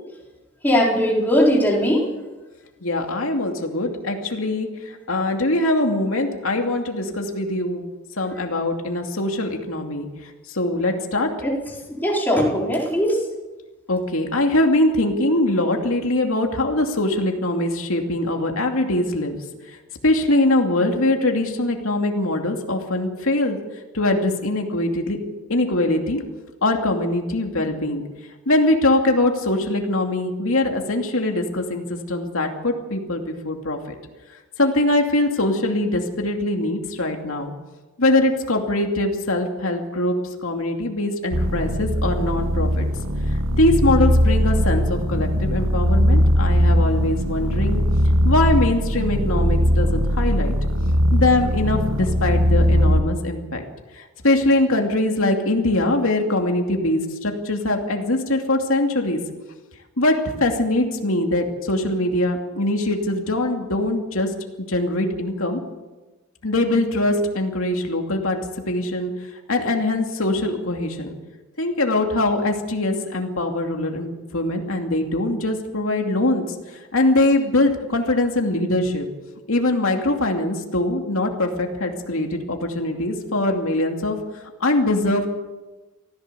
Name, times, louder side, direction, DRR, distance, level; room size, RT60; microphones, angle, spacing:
voice 1, 0.6-2.0 11.4-11.5 11.9-13.2, equal, 10° left, -3 dB, 4.4 m, -19 dB
voice 2, 2.8-7.8 8.2-10.1 10.5-11.3 13.9-19.4 20.0-23.6 23.9-25.2 25.5-26.2 26.6-28.0 28.5-33.8 34.6-37.5 38.0-40.2 40.4-42.8 43.6-47.8 48.2-50.6 51.1-53.6 54.0-59.2 60.0-64.3 64.7-65.6 66.4-68.4 68.7-69.1 69.5-71.2 71.6-76.4 76.7-79.1 79.5-84.2 84.6-85.2, left 1 dB, 75° left, 2 dB, 2.6 m, -22 dB
sound 1, 41.3-53.0, equal, 70° right, 1.4 m, -20 dB
25.0 x 16.0 x 6.9 m, 1.2 s
head